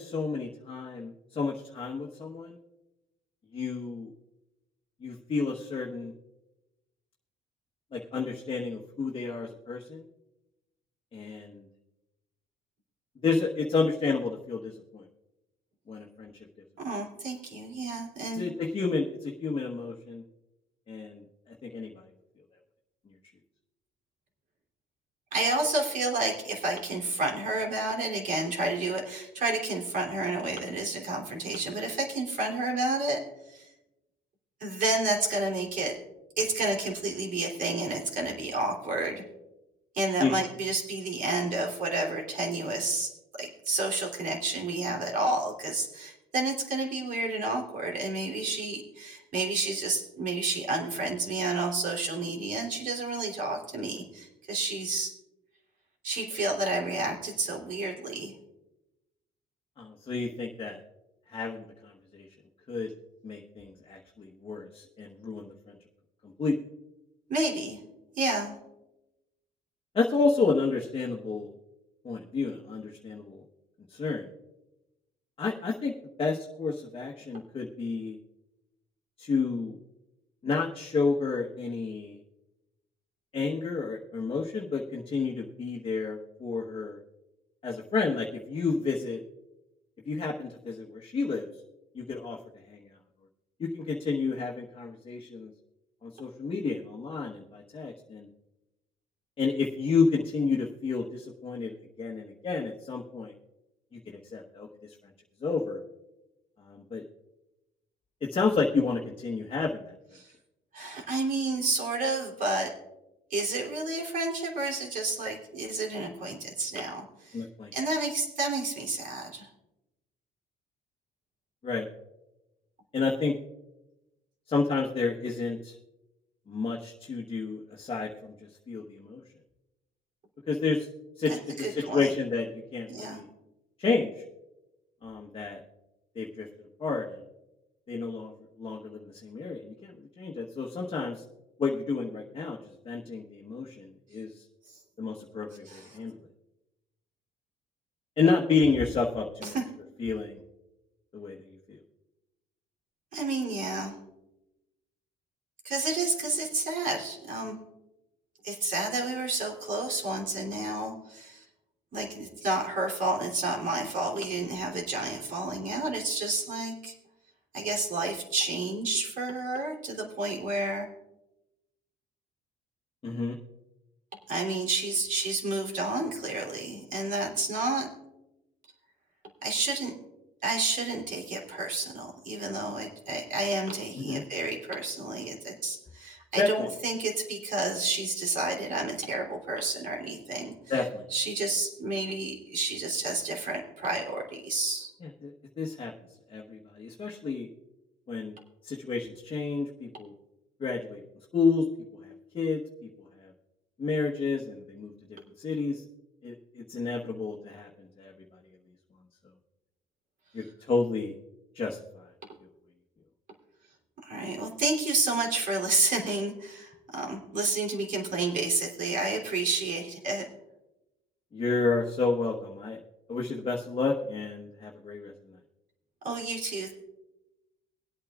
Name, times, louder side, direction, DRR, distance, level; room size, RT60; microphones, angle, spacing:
voice 1, 0.0-2.6 3.5-4.1 5.0-6.1 7.9-10.0 11.1-11.7 13.2-15.0 15.9-16.3 18.3-20.2 20.9-22.1 23.1-23.2 40.2-40.3 59.8-60.8 61.3-62.3 62.7-62.9 63.2-65.8 66.2-66.5 69.9-71.5 72.0-73.4 73.9-74.3 75.4-75.9 76.2-78.2 79.2-79.8 80.4-82.2 83.3-87.0 87.6-89.2 90.1-91.5 91.9-92.4 92.7-92.9 93.7-95.5 96.0-98.3 99.4-103.3 103.9-105.1 105.4-105.8 106.6-107.0 108.2-109.9 117.3-117.7 121.6-121.9 122.9-123.3 124.5-125.7 126.5-128.3 128.7-129.2 130.5-130.9 131.2-133.3 133.8-134.2 135.0-135.6 136.1-136.5 136.8-137.3 137.9-138.3 138.6-141.2 141.6-142.6 142.8-144.4 145.0-146.2 148.2-149.6 150.0-150.4 151.1-151.8 173.0-173.4 183.9-184.2 186.4-186.7 190.7-191.1 195.0-195.3 195.6-195.9 196.3-197.5 198.1-198.4 198.6-200.1 200.6-201.0 201.3-201.6 202.0-202.6 203.0-203.3 203.8-204.9 205.4-205.8 206.2-208.4 210.3-211.1 211.5-212.1 221.3-222.8 223.1-225.3, left 4 dB, 30° left, -1 dB, 1.2 m, -30 dB
voice 2, 16.8-18.4 25.3-33.2 33.5-33.7 34.6-36.0 36.4-39.2 39.9-43.1 43.4-55.1 56.0-58.3 67.3-67.8 68.2-68.5 110.2-110.3 110.7-112.7 113.3-117.4 117.7-119.5 131.3-132.1 132.9-133.2 145.7-146.0 149.4-149.6 153.1-154.0 155.6-157.6 158.4-161.4 161.9-166.9 167.5-170.9 174.3-177.9 179.4-179.9 180.4-190.5 191.1-194.9 214.0-220.3 226.0-226.7, right 2 dB, 50° right, 0 dB, 3.2 m, -30 dB
23.5 x 8.6 x 2.4 m, 0.96 s
cardioid pair, 110°, 17 cm